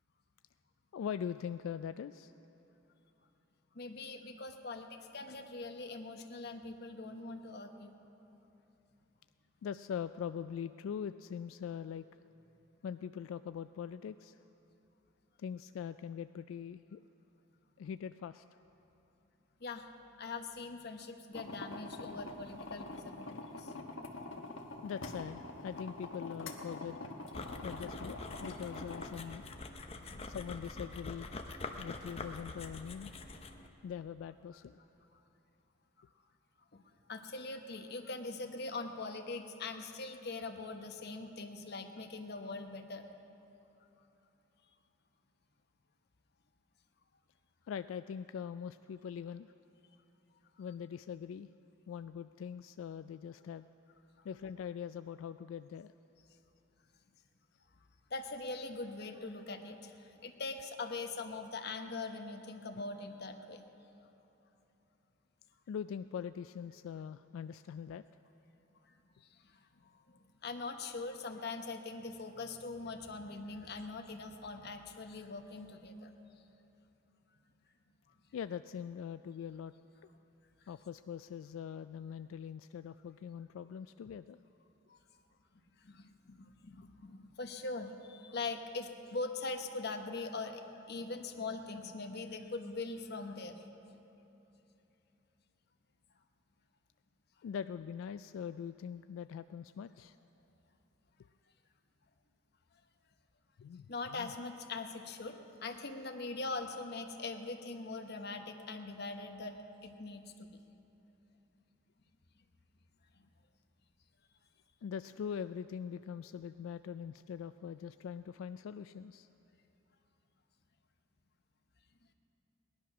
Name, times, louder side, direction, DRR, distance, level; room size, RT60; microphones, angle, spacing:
voice 1, 0.9-2.3 9.6-12.1 12.8-14.4 15.4-17.0 17.8-18.4 24.8-27.0 27.6-29.4 30.3-31.4 31.8-33.1 33.8-34.8 47.7-49.5 50.6-51.5 51.9-53.7 54.2-55.9 65.7-68.0 78.3-79.7 80.7-84.4 97.4-100.2 103.6-104.3 114.8-119.3, left 8 dB, 90° left, 12 dB, 0.3 m, -42 dB
voice 2, 3.7-8.0 19.6-23.7 29.8-30.4 31.7-31.9 35.1-35.2 36.7-36.8 37.1-43.0 58.1-63.6 68.8-76.1 84.9-85.0 85.5-93.6 103.9-110.6 113.1-113.3, left 3 dB, 55° left, 5 dB, 1.0 m, -42 dB
sound 1, 21.3-29.1, left 2 dB, 75° left, 1.3 m, -45 dB
sound 2, 27.3-33.7, left 3 dB, 30° left, 0.8 m, -45 dB
18.5 x 11.5 x 5.9 m, 3.0 s
head